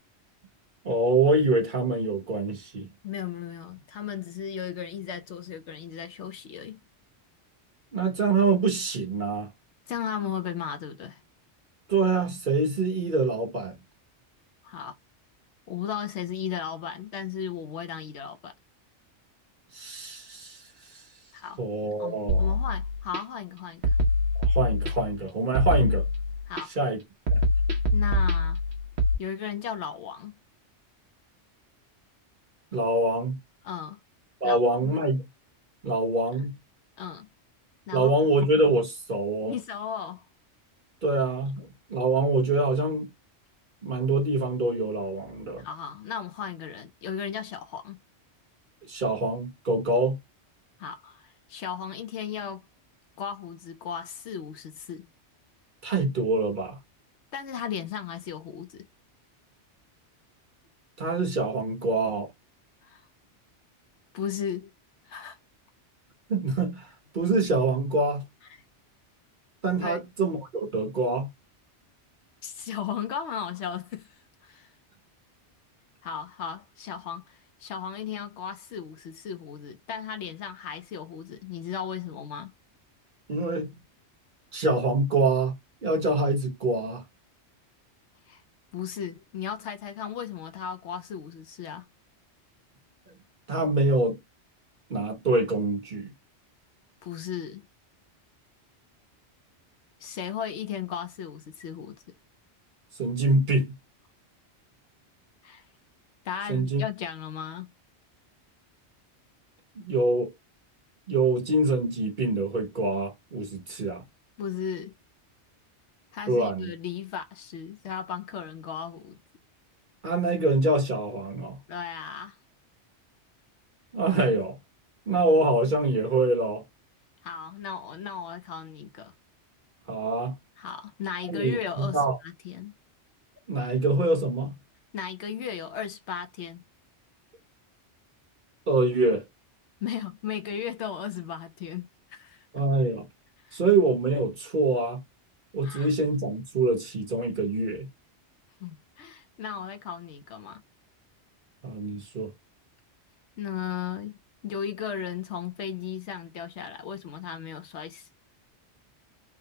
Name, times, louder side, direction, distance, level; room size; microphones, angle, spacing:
voice 1, 0.8-2.9 7.9-9.5 11.9-13.8 19.7-20.6 21.6-22.5 24.4-26.1 26.8-27.0 27.3-27.4 32.7-33.4 34.4-35.2 35.8-36.5 37.9-39.5 41.0-43.1 43.8-45.6 48.9-50.2 55.8-56.8 61.0-62.3 66.3-66.9 67.1-68.2 69.6-71.3 83.3-83.7 84.5-85.5 85.8-87.0 93.5-94.2 94.9-96.1 103.0-103.7 106.5-106.8 109.8-110.3 111.1-114.0 116.3-116.7 120.0-121.6 123.9-124.6 125.1-126.6 129.9-130.3 131.3-132.2 133.5-134.5 138.7-139.2 142.5-143.0 143.5-145.0 145.5-147.9 151.6-152.3, right 2 dB, 45° right, 1.1 m, -25 dB
voice 2, 3.0-6.8 9.9-11.2 14.6-15.0 15.7-18.5 21.3-24.0 26.5-26.8 27.9-28.6 29.2-30.3 33.6-34.0 34.4-35.0 37.0-37.3 37.9-38.1 39.5-40.2 45.6-48.0 50.8-52.7 53.2-55.1 57.3-58.9 62.8-63.0 64.1-64.7 65.1-65.4 69.8-70.0 72.4-74.2 74.4-74.7 76.0-82.5 88.3-88.4 88.7-91.9 97.0-97.7 100.0-102.0 105.4-105.6 106.2-107.7 114.4-114.9 116.1-119.2 121.7-122.4 127.2-129.1 130.6-132.7 134.9-136.6 139.8-142.4 143.5-143.6 145.6-145.9 148.6-150.6 153.4-154.1 154.4-158.1, left 8 dB, 75° left, 0.9 m, -36 dB
sound 1, 22.3-23.2 23.8-25.2 25.5-26.6 27.3-29.1, left 2 dB, 70° right, 1.0 m, -24 dB
3.5 x 2.1 x 2.8 m
omnidirectional pair, 1.2 m